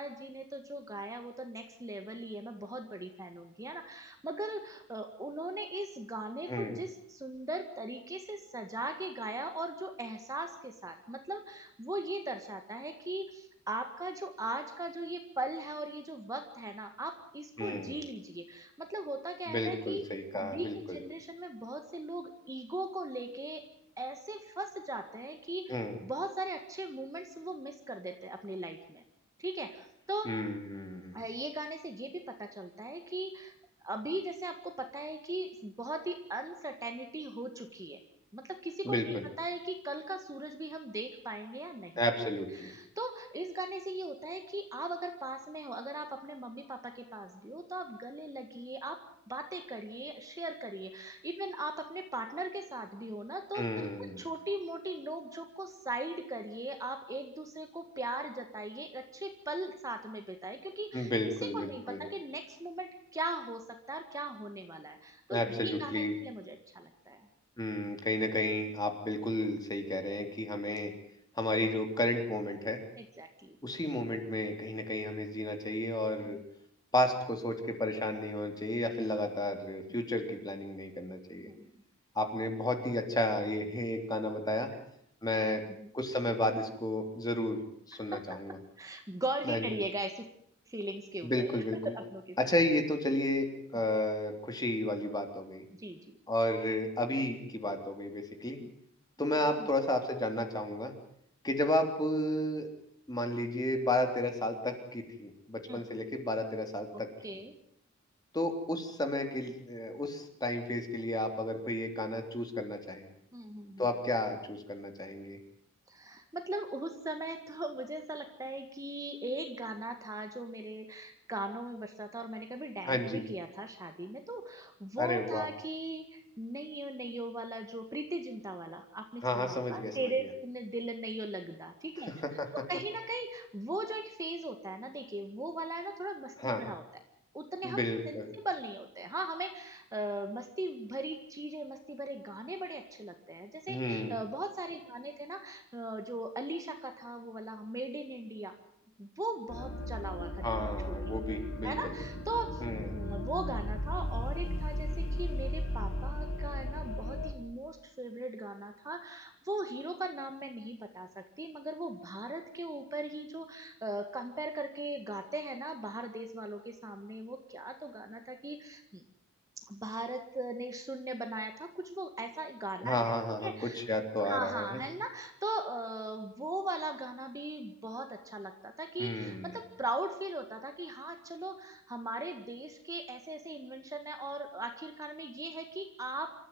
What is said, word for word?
जी ने तो जो गाया वो तो नेक्स्ट लेवल ही है, मैं बहुत बड़ी फैन हूँ उनकी, है ना? मगर अ, उन्होंने इस गाने को हुँ, जिस सुंदर तरीके से सजा के गाया और जो एहसास के साथ, मतलब वो ये दर्शाता है कि आपका जो आज का जो ये पल है और ये जो वक़्त है ना, आप इसको जी हुँ। लीजिए। मतलब होता क्या है ना बिल्कुल कि सही कहा, अभी की बिल्कुल। जनरेशन में बहुत से लोग ईगो को लेके ऐसे फँस जाते हैं कि हुँ। बहुत सारे अच्छे मोमेंट्स वो मिस कर देते हैं अपनी लाइफ में, ठीक है? तो हुँ, अ, हुँ। ये गाने से ये भी पता चलता है कि अभी जैसे आपको पता है कि बहुत ही अनसर्टेनिटी हो चुकी है। मतलब किसी को नहीं बिल्कुल, पता है कि कल का सूरज भी हम देख पाएँगे या नहीं, है ना? एब्सोल्यूटली। तो इस गाने से ये होता है कि आप अगर पास में हो, अगर आप अपने मम्मी-पापा के पास भी हो, तो आप गले लगाइए, आप बातें करिए, शेयर करिए। इवन आप अपने पार्टनर के साथ भी हो ना, तो हुँ, छोटी-मोटी नोक-झोंक को साइड करिए, आप एक-दूसरे को प्यार जताइए, अच्छे पल साथ में बिताएँ, क्योंकि किसी बिल्कुल, को नहीं पता बिल्कुल। कि नेक्स्ट मोमेंट क्या हो सकता है और क्या होने वाला है। तो ये गाना एब्सोल्यूटली। इसलिए मुझे अच्छा लगता है। हुँ, कहीं न कहीं आप बिल्कुल सही कह रहे हैं कि हमें हमारी जो करंट मोमेंट है, एग्ज़ैक्टली। उसी मोमेंट में कहीं न कहीं हमें जीना चाहिए और पास्ट को सोच के परेशान नहीं होना चाहिए या फिर लगातार फ्यूचर की प्लानिंग नहीं करना चाहिए। हुँ। आपने बहुत ही अच्छा ये एक गाना बताया। मैं कुछ समय बाद इसको ज़रूर सुनना चाहूँगा। गौर भी मैं करिएगा ऐसी फीलिंग्स के ऊपर बिल्कुल, बिल्कुल। अपनों के अच्छा, साथ। ये तो चलिए अ, खुशी वाली बात हो गई जी, जी। और अभी की बात हो गई बेसिकली। तो मैं आप हुँ, थोड़ा-सा आपसे जानना चाहूँगा कि जब आप अ, मान लीजिए बारह तेरह साल तक की थी, बचपन से हुँ। लेके बारह तेरह साल तक ओके। की, तो उस समय के ल अ, उस टाइम फेज़ के लिए आप अगर कोई एक गाना चूज़ करना चाहें, हुँ, हुँ, तो हुँ। आप क्या चूज़ करना चाहेंगे? मतलब उस समय तो मुझे ऐसा लगता है कि एक गाना था जो मेरे कानों में बजता था और मैंने कभी हाँ डांस भी जी। किया था शादी में, तो अरे वो था वाह! कि नैयो नैयो वाला, जो प्रीति जिंटा वाला आपने हाँ, हाँ, सुना समझ होगा, गया, समझ तेरे गया। बिन दिल नैयो लगदा, ठीक है? तो कहीं ना कहीं वो जो एक फेज होता है ना, देखिए वो वाला है ना, थोड़ा मस्ती हाँ, भरा होता है, उतने हम बिल्कुल। सेंसिबल नहीं होते हैं। हाँ, हमें अ, मस्ती भरी चीजें, मस्ती भरे गाने बड़े अच्छे लगते हैं। जैसे अ, हुँ, बहुत सारे गाने थे ना, अ, जो अलीशा का था वो वाला मेड इन इंडिया, वो बहुत चला हुआ था जब मैं हाँ, छोटी वो थी, भी है ना? बिल्कुल। तो हुँ, उम, वो गाना था, और एक था जैसे कि मेरे पापा का है ना, बहुत ही मोस्ट फेवरेट गाना था। वो हीरो का नाम मैं नहीं बता सकती, मगर वो भारत के ऊपर ही जो अ, कंपेयर करके गाते हैं ना बाहर देश वालों के सामने, वो क्या तो गाना था कि भारत ने शून्य बनाया था, कुछ वो ऐसा एक गाना हाँ, है, हाँ, हाँ, ठीक है? हाँ, कुछ याद तो आ हाँ, रहा हाँ, है। है ना? तो अ, वो वाला गाना भी बहुत अच्छा लगता था कि हुँ, मतलब प्राउड फील होता था कि हाँ, चलो हमारे देश के ऐसे-ऐसे इन्वेंशन है, और आखिरकार में ये है कि आप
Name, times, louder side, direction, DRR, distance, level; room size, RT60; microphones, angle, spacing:
voice 1, 0.0-20.0 20.4-23.6 24.0-25.7 26.0-29.0 29.4-30.3 31.1-33.5 33.8-38.0 38.3-41.9 42.5-49.0 49.3-53.9 54.2-61.1 61.5-67.3 73.0-73.6 76.2-76.4 81.4-81.7 85.3-85.9 87.9-88.4 88.8-90.3 90.7-91.6 91.9-92.4 95.8-96.2 98.6-98.7 99.2-99.7 105.7-105.8 107.2-107.5 113.3-113.9 115.9-132.1 132.5-136.8 137.3-148.5 149.0-151.1 151.6-169.0 169.7-173.1 173.4-173.8 174.2-186.3, right 1 dB, 15° right, 6 dB, 1.8 m, -39 dB
voice 2, 17.6-18.0 19.5-21.0 25.7-26.0 30.3-31.2 38.8-39.2 42.0-42.7 53.5-54.2 60.9-62.0 65.3-66.2 67.6-70.9 71.4-72.8 73.6-76.4 76.9-81.5 82.2-84.7 85.2-85.6 85.9-88.6 89.4-89.7 91.2-91.9 92.4-95.6 96.3-98.6 99.2-100.9 101.4-102.7 103.1-107.1 108.3-113.1 113.8-115.4 122.9-123.2 125.0-125.5 129.2-130.1 132.2-132.5 136.4-136.6 137.6-138.3 143.7-144.2 150.4-151.9 152.6-152.9 172.8-174.8 179.0-179.5, left 1 dB, 20° left, 5 dB, 3.5 m, -32 dB
sound 1, 149.5-157.3, equal, 85° left, 2.6 m, -36 dB
27.5 x 14.0 x 9.4 m, 0.71 s
head